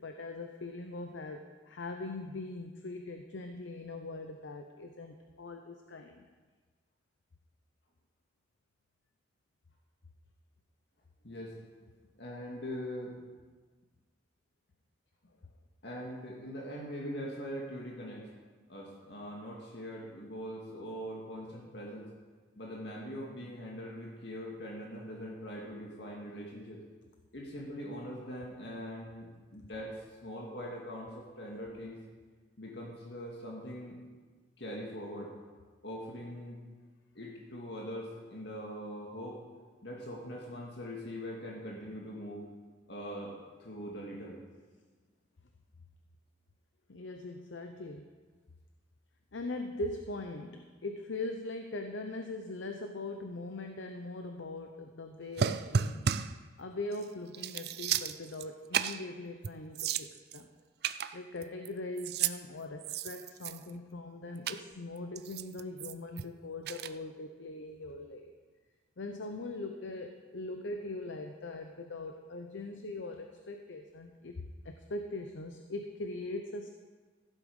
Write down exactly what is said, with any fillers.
but as a feeling of have, having been treated gently in a world that isn't always kind. Yes, and uh, and in the end, maybe that's why it truly connects us. Uh, not shared goals or constant presence, but the memory of being handled with care or tenderness doesn't try to define relationships. It simply honors them, and that small, quiet accounts of tender things becomes uh, something carry forward, offering it to others in the hope that softness once a receiver can continue to move uh, through the little. Yes, exactly. And at this point, it feels like tenderness is less about movement and more about the way of being, a way of looking at people without immediately trying to fix them. Like categorize them or extract something from them. It's noticing the human before the role they play in your life. When someone look at look at you like that without urgency or expectation, it expectations, it creates a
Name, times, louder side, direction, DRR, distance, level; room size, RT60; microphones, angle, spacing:
voice 1, 0.0-6.2 46.9-48.1 49.3-56.1 56.6-60.5 61.1-68.3 69.0-76.7, left 2 dB, 85° left, 5 dB, 0.8 m, -41 dB
voice 2, 12.2-13.1 15.8-18.3 18.7-22.1 22.6-26.8 27.3-29.9 30.2-32.0 32.6-34.0 34.6-35.3 35.8-36.6 37.1-39.4 39.8-42.5 42.9-43.3 43.6-44.4, equal, 65° left, -2 dB, 2.1 m, -42 dB
sound 1, 55.4-56.4 56.9-57.0 57.3-58.4 58.7-59.0 59.4-59.5 59.7-60.4 60.8-61.7 62.0-62.3 62.8-63.8 64.5-64.6 65.1-66.2 66.7-66.9, right 7 dB, 55° right, 0.4 m, -33 dB
15.0 x 8.2 x 5.4 m, 1.4 s
head